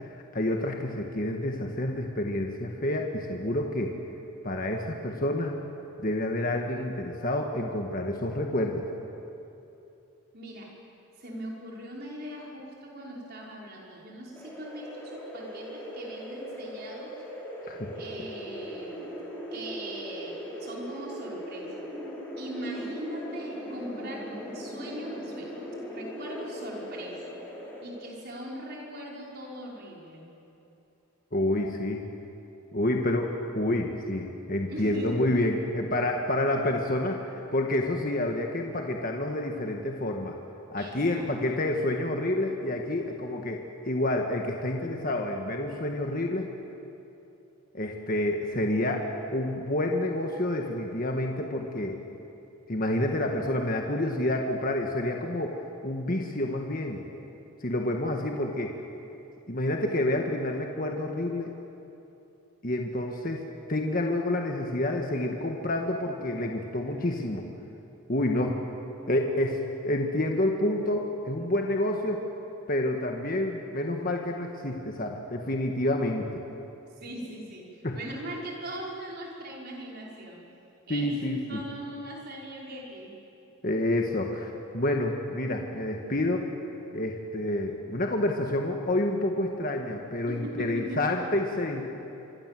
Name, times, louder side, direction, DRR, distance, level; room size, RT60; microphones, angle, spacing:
voice 1, 0.0-3.9 4.4-5.6 6.0-8.8 17.6-17.9 31.3-32.0 32.7-40.3 40.7-46.5 47.7-52.0 52.7-57.0 57.6-58.8 59.5-61.5 62.6-63.4 63.7-67.4 68.1-68.6 69.1-72.2 72.7-76.4 77.8-78.0 80.9-81.6 83.6-86.4 86.9-91.9, left 1 dB, 40° left, 2 dB, 1.6 m, -28 dB
voice 2, 10.3-10.7 11.2-17.1 17.9-19.1 19.5-21.8 22.4-24.2 24.5-25.6 25.9-27.2 27.8-30.3 34.7-35.2 40.8-41.6 77.0-80.4 80.9-81.1 81.5-83.2 90.3-91.1, right 1 dB, 45° right, -3 dB, 5.4 m, -40 dB
sound 1, 14.3-27.8, equal, 10° left, 5.0 m, -39 dB
25.5 x 24.5 x 7.7 m, 2.9 s
head